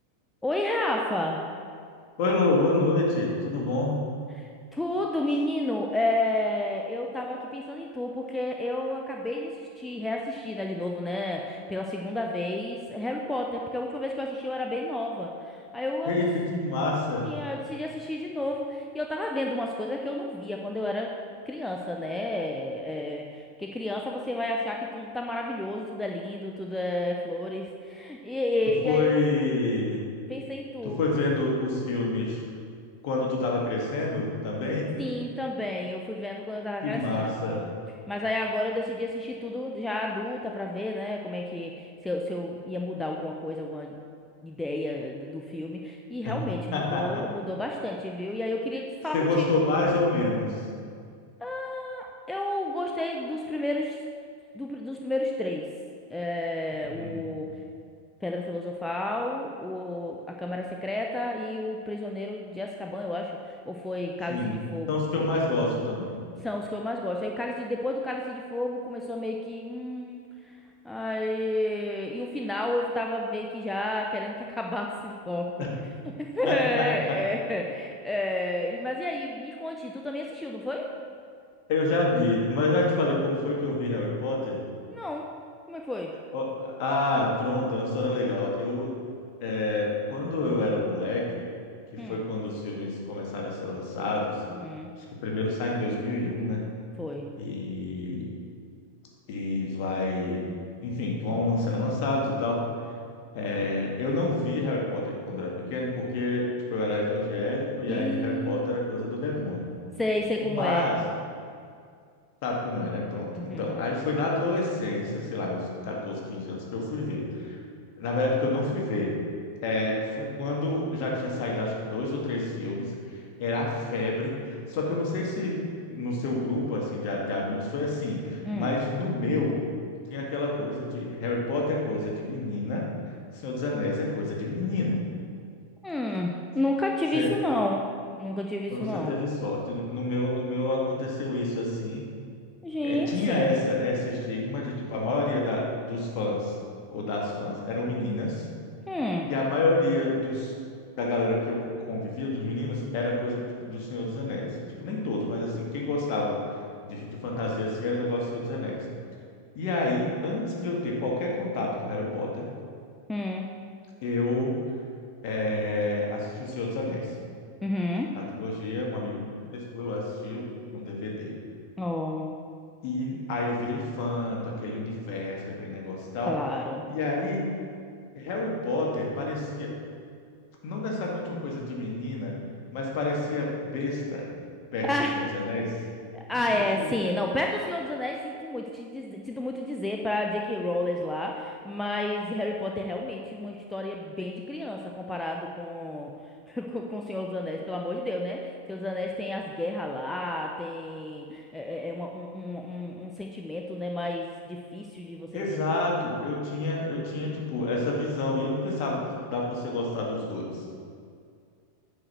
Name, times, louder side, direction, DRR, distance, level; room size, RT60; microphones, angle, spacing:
voice 1, 0.4-1.4 4.3-16.3 17.2-21.1 21.5-29.2 30.3-31.0 35.0-37.7 38.1-44.0 44.4-49.5 51.4-54.0 54.5-55.7 56.1-57.5 58.2-65.0 66.4-70.2 70.5-70.6 70.8-80.9 84.9-85.3 85.7-86.1 92.0-92.2 94.5-94.9 97.0-97.3 107.9-108.8 110.0-110.9 113.3-113.8 128.4-128.8 135.8-137.9 138.1-139.2 142.6-143.4 148.9-149.3 163.1-163.5 167.6-168.2 171.8-172.3 176.3-176.9 184.9-185.3 186.1-196.1 196.5-205.8, left 1 dB, 5° left, 0 dB, 0.7 m, -31 dB
voice 2, 2.2-3.9 16.1-17.3 28.8-30.1 30.8-32.4 33.0-34.9 36.8-37.6 46.2-46.4 46.7-47.2 49.1-50.6 56.9-57.2 64.3-66.2 75.6-75.7 76.4-76.9 81.7-84.6 86.3-88.9 89.4-91.5 92.1-94.4 95.2-96.7 97.4-98.3 99.3-100.4 100.8-102.6 103.3-109.7 110.4-111.0 112.4-117.6 118.0-119.1 119.6-125.6 125.9-129.6 130.1-132.9 133.3-135.0 137.1-137.3 138.7-142.0 142.8-146.6 146.9-148.5 149.3-150.5 151.0-154.5 154.8-156.4 156.8-158.9 159.5-162.5 164.0-164.6 165.2-167.1 168.1-171.3 172.8-176.3 176.9-177.4 178.2-179.7 180.6-182.3 182.7-184.3 184.7-185.7 186.5-186.9 205.3-209.0 209.3-210.6, left 2 dB, 45° left, -2 dB, 2.0 m, -28 dB
9.7 x 5.3 x 6.3 m, 2.2 s
figure-of-eight pair, 90°, 0 cm